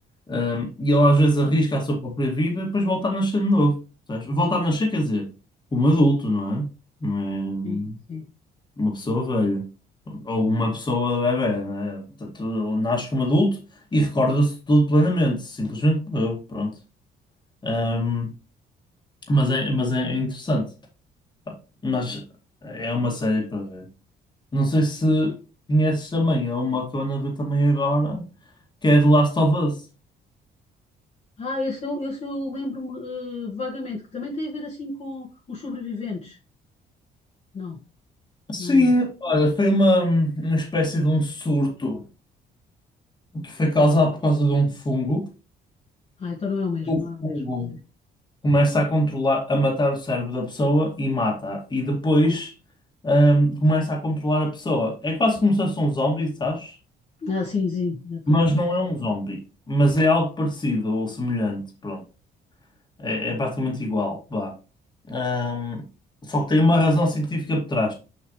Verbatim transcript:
Um, e ele às vezes arrisca a sua própria vida e depois volta a nascer de novo. Sabes? Volta a nascer, quer dizer, um adulto, não é? Não Sim, é sim. uma pessoa velha. Ou uma pessoa bebé, não é? Portanto, ele nasce como adulto e recorda-se de tudo plenamente. Simplesmente morreu, pronto. Um, mas é, mas é interessante. Pá, mas é uma série para ver. Não sei se conheces também, é uma que eu ando a ver também agora, que é The Last of Us. Ah, esse eu, esse eu lembro-me eh, vagamente, que também tem a ver assim com os sobreviventes. Não, não. Sim, olha, foi uma, uma espécie de um surto que foi causado por causa de um fungo. Ah, então não é o mesmo, O não é o mesmo. fungo começa a controlar, a matar o cérebro da pessoa e mata. E depois hum, começa a controlar a pessoa. É quase como se fosse um zombie, sabes? Ah, sim, sim, já estou a Mas não perceber. é um zombie. Mas é algo parecido ou semelhante, pronto. É, é praticamente igual, vá. Hum, só que tem uma razão científica por trás.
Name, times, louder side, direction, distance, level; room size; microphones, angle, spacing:
voice 1, 0.3-3.8 4.1-5.3 5.7-6.7 7.0-7.9 8.8-9.6 10.1-13.6 13.9-16.7 17.6-18.3 19.3-20.7 21.5-21.6 21.8-22.2 22.6-23.9 24.5-25.3 25.7-28.2 28.8-29.8 38.5-42.0 43.3-45.3 46.9-47.8 48.4-52.5 53.0-56.8 58.3-59.4 59.7-62.0 63.0-64.5 65.1-65.8 66.3-67.9, equal, 25° left, 2.2 m, -22 dB
voice 2, 31.4-36.4 37.5-37.8 38.6-38.9 46.2-47.4 47.7-47.8 57.2-58.5, left 3 dB, 40° left, 1.9 m, -30 dB
6.4 x 5.7 x 3.2 m
cardioid pair, 110°, 18 cm